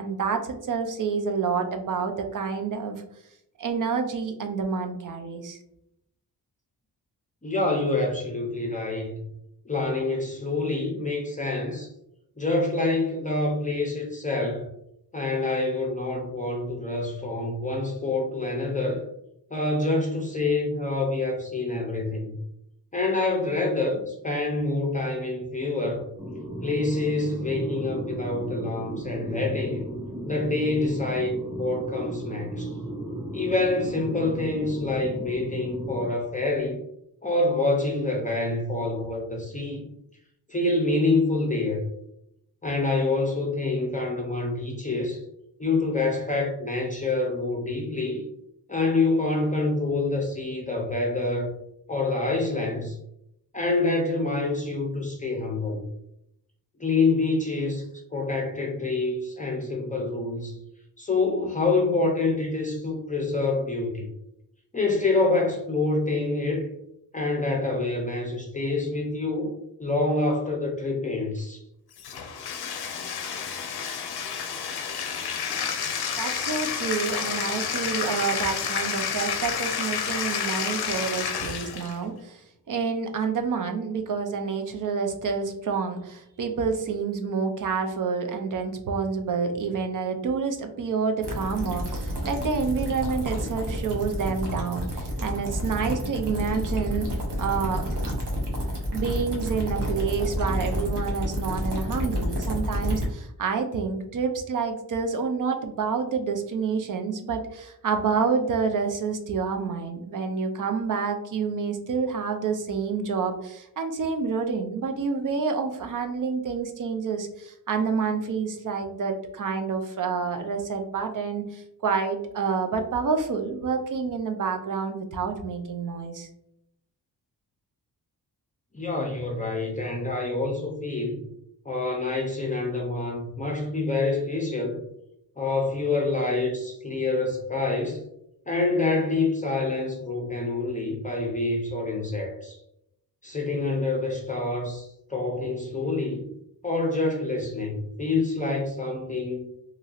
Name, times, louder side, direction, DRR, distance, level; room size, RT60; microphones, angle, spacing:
voice 1, 0.0-2.9 3.6-5.6 76.2-97.1 97.4-97.9 98.9-126.3, right 5 dB, 50° right, 5 dB, 0.5 m, -28 dB
voice 2, 7.4-9.2 9.6-11.9 12.4-14.7 15.1-19.1 19.5-22.3 22.9-26.1 26.6-29.8 30.3-32.7 33.3-36.8 37.2-39.9 40.5-41.8 42.6-45.2 45.6-48.2 48.7-51.5 51.9-53.0 53.5-55.8 56.8-57.8 58.1-60.6 61.0-64.1 64.7-66.7 67.1-69.5 69.8-71.6 128.7-131.2 131.6-134.8 135.4-138.0 138.5-142.6 143.2-146.2 146.6-149.5, left 3 dB, 20° left, 0 dB, 0.5 m, -26 dB
sound 1, 26.2-36.1, right 1 dB, 10° right, 1.0 m, -35 dB
Bathtub (filling or washing), 72.0-82.0, left 7 dB, 70° left, 0.5 m, -30 dB
sound 2, 91.2-103.1, equal, 90° right, 0.9 m, -30 dB
3.0 x 2.7 x 2.4 m, 0.77 s
wide cardioid pair, 95°, 40 cm